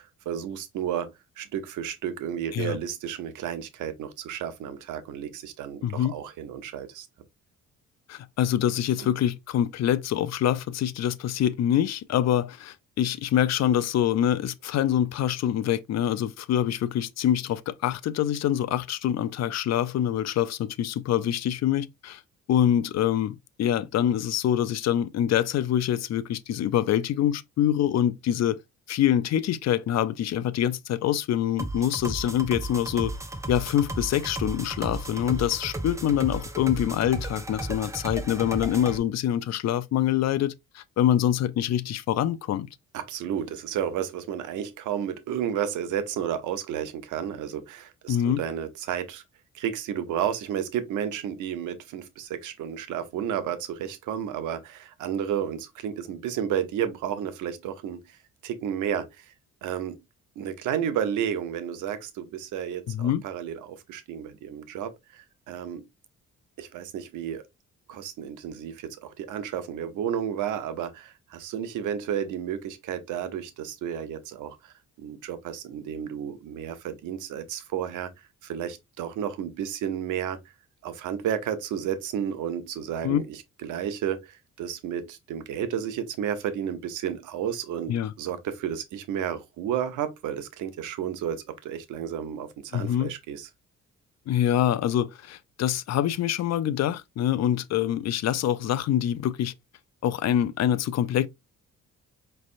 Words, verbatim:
versuchst nur Stück für Stück irgendwie Ja. realistisch eine Kleinigkeit noch zu schaffen am Tag und legst dich dann doch Mhm. auch hin und schaltest ab. Also, dass ich jetzt wirklich komplett so auf Schlaf verzichte, das passiert nicht, aber ich ich merke schon, dass so, ne, es fallen so 'n paar Stunden weg, ne? Also, früher habe ich wirklich ziemlich drauf geachtet, dass ich dann so acht Stunden am Tag schlafe, ne, weil Schlaf ist natürlich super wichtig für mich. Und, ähm, ja, dann ist es so, dass ich dann in der Zeit, wo ich jetzt wirklich diese Überwältigung spüre und diese vielen Tätigkeiten habe, die ich einfach die ganze Zeit ausführen muss, dass ich dann irgendwie jetzt nur noch so, ja, fünf bis sechs Stunden schlafe, ne? Und das spürt man dann auch irgendwie im Alltag nach so 'ner Zeit, ne, wenn man dann immer so 'n bisschen unter Schlafmangel leidet, weil man sonst halt nicht richtig vorankommt. Absolut. Das ist ja auch was, was man eigentlich kaum mit irgendwas ersetzen oder ausgleichen kann. Also, dass du Mhm. deine Zeit kriegst, die du brauchst. Ich meine, es gibt Menschen, die mit fünf bis sechs Stunden Schlaf wunderbar zurechtkommen, aber andere, und so klingt es 'n bisschen bei dir, brauchen da vielleicht doch 'n Ticken mehr. Ähm, 'ne kleine Überlegung, wenn du sagst, du bist ja jetzt auch Mhm. parallel aufgestiegen bei dir im Job. Ähm, ich weiß nicht, wie kostenintensiv jetzt auch die Anschaffung der Wohnung war, aber hast du nicht eventuell die Möglichkeit dadurch, dass du ja jetzt auch 'n Job hast, in dem du mehr verdienst als vorher, vielleicht doch noch 'n bisschen mehr auf Handwerker zu setzen und zu sagen: Mhm. „Ich gleiche das mit dem Geld, das ich jetzt mehr verdiene, 'n bisschen aus und Ja. sorge dafür, dass ich mehr Ruhe habe“, weil das klingt ja schon so, als ob du echt langsam aufm Mhm. Zahnfleisch gehst. Ja, also, das habe ich mir schon mal gedacht, ne, und, ähm, ich lasse auch Sachen, die wirklich auch ein einer zu komplett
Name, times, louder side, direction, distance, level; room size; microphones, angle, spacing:
voice 1, 0.0-7.1 9.0-9.1 42.9-49.2 49.5-59.3 59.6-60.0 60.4-65.8 66.6-67.4 67.9-78.1 78.4-80.4 80.8-93.5, right 9 dB, 85° right, 0.9 m, -32 dB
voice 2, 5.8-6.1 8.1-22.2 22.5-28.6 28.9-33.1 33.5-42.7 48.1-48.4 62.9-63.2 83.0-83.2 87.9-88.1 92.7-93.1 94.3-99.5 100.0-101.3, left 10 dB, 60° left, 0.5 m, -25 dB
sound 1, 31.6-39.0, right 1 dB, 10° right, 0.8 m, -34 dB
5.3 x 3.3 x 2.5 m
cardioid pair, 90°, 30 cm